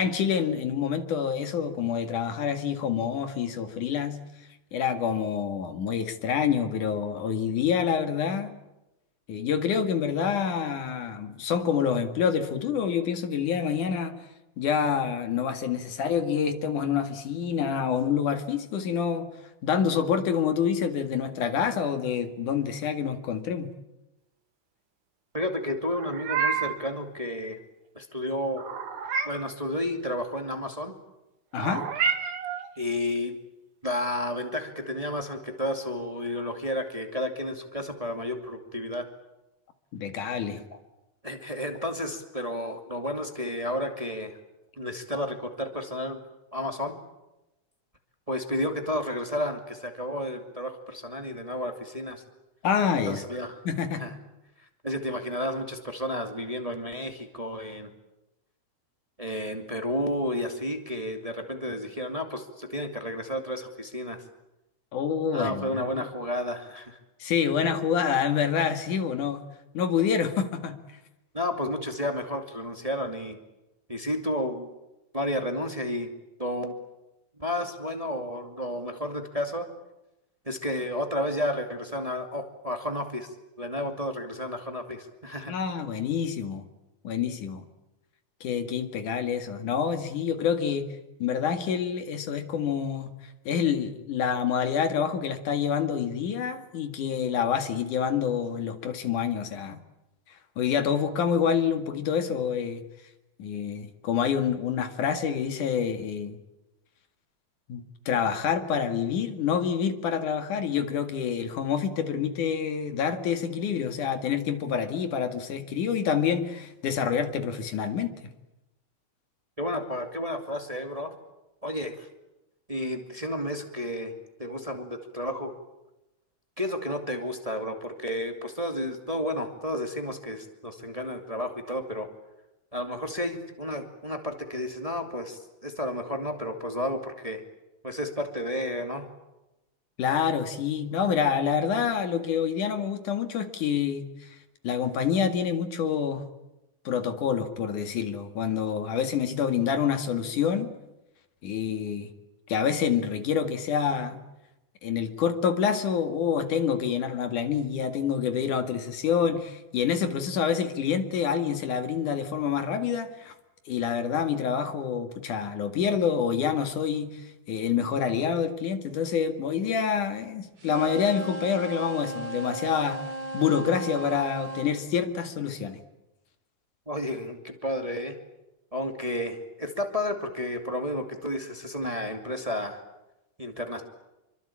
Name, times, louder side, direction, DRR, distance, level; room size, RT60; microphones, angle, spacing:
voice 1, 0.0-4.2 4.7-8.6 9.3-14.1 14.6-19.3 19.6-23.7 31.5-31.9 39.9-40.6 52.6-53.2 53.7-54.1 64.9-66.1 67.2-69.4 69.8-70.8 85.5-86.6 87.1-87.7 88.4-90.8 91.2-93.1 93.5-99.8 100.6-102.8 103.4-106.4 107.7-118.2 140.0-144.4 144.6-146.2 146.9-150.7 151.4-152.1 152.5-154.2 154.8-163.3 163.7-167.2 167.5-173.0 173.3-175.8, left 7 dB, 80° left, 9 dB, 3.5 m, -27 dB
voice 2, 25.3-27.6 27.9-28.7 29.2-30.9 32.8-33.4 33.8-39.1 40.6-40.7 41.2-44.3 44.8-46.2 46.5-46.9 48.3-52.2 53.1-53.6 54.0-54.2 54.8-57.9 59.2-64.2 65.3-67.0 71.3-73.4 73.9-74.7 75.1-76.1 76.4-76.7 77.4-79.7 80.5-83.3 83.6-85.5 119.6-121.1 121.6-122.1 122.7-124.1 124.4-125.5 126.6-132.1 132.7-137.4 137.8-139.1 176.9-178.2 178.7-182.8 183.4-183.8, left 1 dB, 15° right, 5 dB, 2.1 m, -31 dB
Meow, 25.9-26.9 28.6-29.5 31.6-32.7, right 6 dB, 85° right, 3.6 m, -29 dB
sound 1, 170.6-174.7, right 1 dB, 40° right, 3.2 m, -35 dB
27.5 x 24.5 x 8.7 m, 0.95 s
omnidirectional pair, 3.5 m